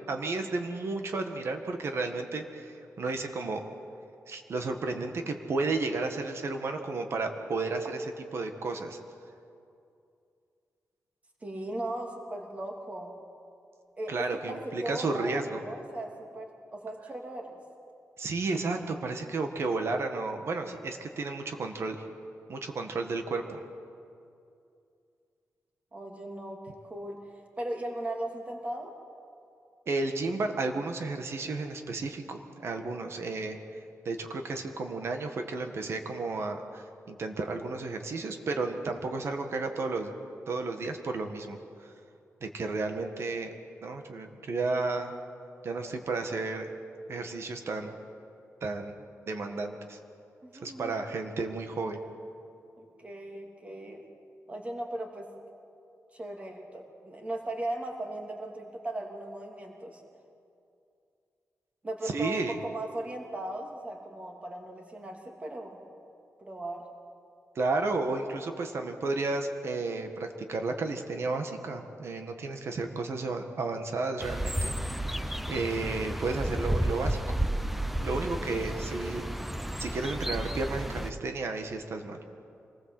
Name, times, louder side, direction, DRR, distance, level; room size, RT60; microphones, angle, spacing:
voice 1, 0.1-3.6 4.3-9.0 14.1-15.6 18.2-22.0 22.5-23.6 29.9-33.6 34.0-40.1 40.5-41.6 42.4-43.5 43.8-45.1 45.6-46.7 47.1-47.9 48.6-48.9 49.3-50.0 50.6-52.0 62.1-62.6 67.5-74.7 75.5-77.2 78.0-79.2 79.8-82.2, right 3 dB, 55° right, 5 dB, 1.8 m, -32 dB
voice 2, 11.4-13.1 14.0-17.6 25.9-27.2 27.6-28.9 50.4-50.9 52.8-54.0 54.5-55.3 56.1-60.0 61.8-65.8 66.4-66.8, right 1 dB, 25° right, 1 dB, 3.0 m, -38 dB
sound 1, 74.2-81.1, right 1 dB, 5° right, 0.8 m, -32 dB
26.0 x 20.0 x 7.8 m, 2.5 s
wide cardioid pair, 170°, 5 cm